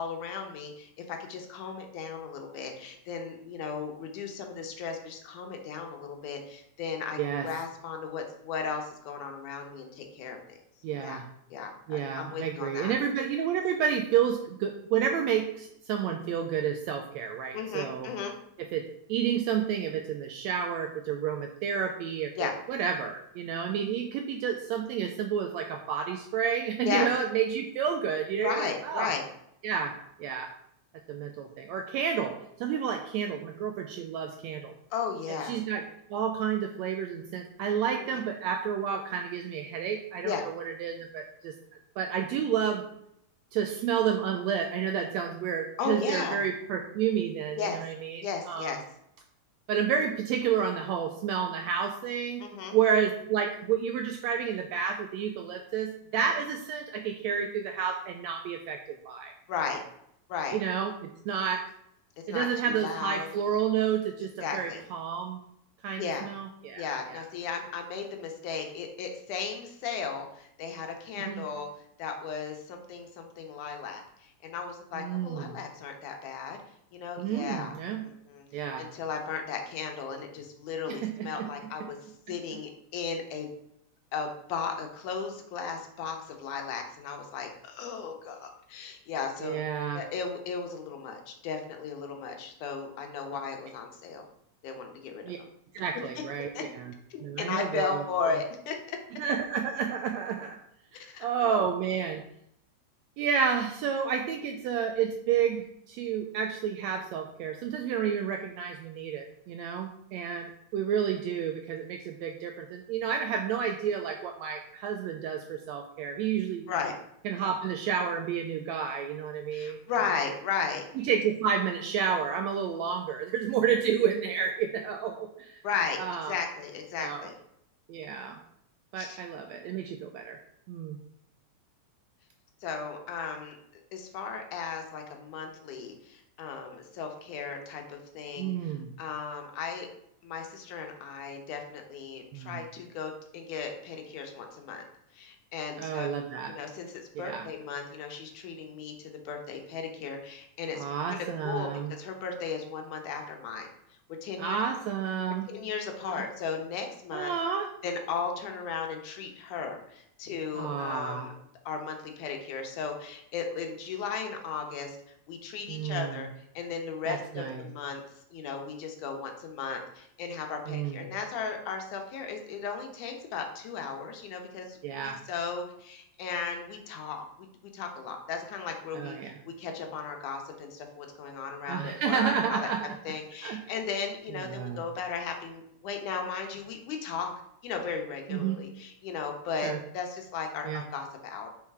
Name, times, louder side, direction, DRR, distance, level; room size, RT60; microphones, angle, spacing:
voice 1, 0.0-10.6 11.0-11.2 11.5-12.9 17.5-18.3 22.4-22.5 26.8-27.1 28.4-29.2 34.9-35.6 38.1-38.2 40.2-40.4 45.8-46.4 47.6-47.8 48.2-48.8 52.4-52.8 56.3-56.4 59.5-59.8 60.3-60.6 62.3-62.5 62.8-63.3 64.4-64.8 66.0-66.3 66.8-71.7 72.0-76.6 76.9-83.5 84.1-89.6 89.9-94.2 94.6-95.2 96.5-96.7 97.1-99.0 100.9-101.6 116.7-116.9 119.5-120.8 125.6-127.3 129.0-129.2 132.6-133.6 133.9-139.9 140.2-144.8 145.1-146.1 146.5-153.7 154.2-154.6 155.3-157.3 157.8-161.3 161.7-165.0 165.3-166.3 166.6-168.0 168.3-177.5 177.7-182.7 183.1-187.3 187.6-191.5, left 6 dB, 90° left, 4 dB, 2.5 m, -36 dB
voice 2, 7.2-7.5 10.8-11.2 11.9-18.1 18.6-18.8 19.1-29.1 29.6-29.9 30.2-30.5 31.1-34.7 35.3-35.8 36.1-41.6 42.0-42.8 43.5-48.7 49.7-52.4 52.7-59.3 60.5-61.6 62.3-65.4 65.8-67.2 71.2-71.4 74.9-75.6 77.2-78.1 78.5-78.9 80.9-81.5 81.8-81.9 82.3-82.4 89.4-90.0 95.2-95.4 95.7-96.9 97.2-98.0 99.2-100.6 100.9-102.2 103.2-116.7 117.2-120.2 121.0-125.6 126.0-126.3 127.0-127.3 127.9-128.4 128.9-130.4 130.7-131.0 138.4-138.9 142.3-142.6 145.8-146.5 147.1-147.4 150.7-151.9 154.4-155.5 156.1-156.2 157.1-157.7 160.6-161.3 165.7-166.3 167.1-167.7 170.7-171.0 174.8-175.2 178.9-179.4 181.7-183.0 183.4-183.6 184.3-184.8 188.3-188.6 189.6-189.8 190.6-190.8, right 8 dB, 80° right, 5 dB, 1.7 m, -30 dB
5.6 x 4.4 x 4.7 m, 0.74 s
omnidirectional pair, 3.4 m